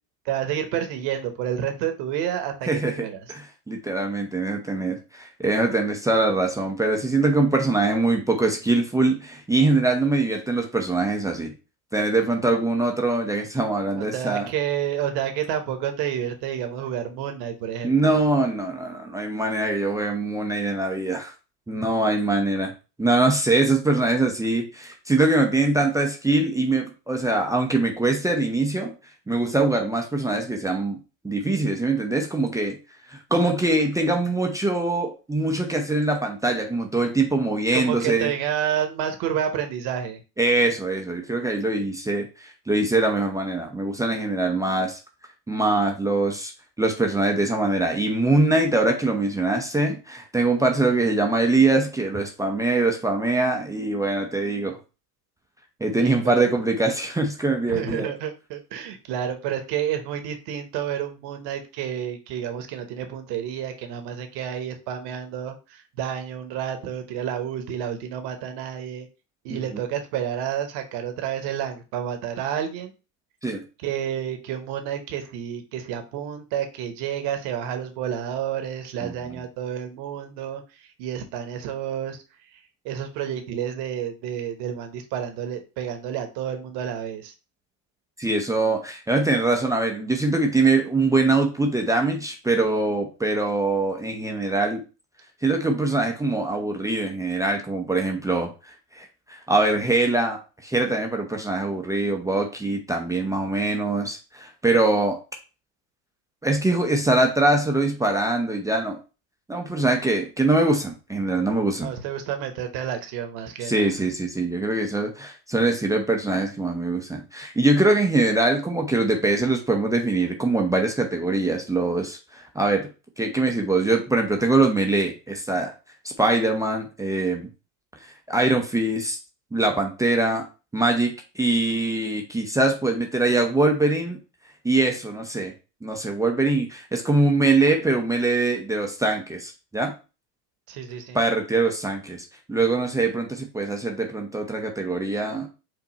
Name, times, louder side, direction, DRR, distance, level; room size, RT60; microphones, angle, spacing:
voice 1, 0.2-3.2 14.0-18.2 37.7-40.2 56.0-56.5 57.7-69.1 69.4-72.9 73.8-82.2 82.5-82.6 82.8-87.3 111.8-114.0 140.7-141.2, right 9 dB, 50° right, 6 dB, 1.2 m, -30 dB
voice 2, 2.7-11.5 11.9-14.5 17.8-21.3 21.7-22.7 23.0-28.9 29.3-31.0 31.2-32.8 33.1-38.3 40.4-45.0 45.5-46.5 46.8-54.8 55.8-58.1 69.5-69.8 73.4-73.6 79.0-79.4 88.2-94.8 95.4-98.5 98.9-105.2 106.4-109.0 109.5-111.9 113.6-122.9 123.2-125.7 126.0-127.5 128.0-129.2 129.5-130.4 130.7-134.2 134.6-135.5 135.8-139.9 141.1-145.5, right 2 dB, 5° right, 2 dB, 0.6 m, -23 dB
4.9 x 2.6 x 4.0 m, 0.32 s
hypercardioid pair, 90°, 50 cm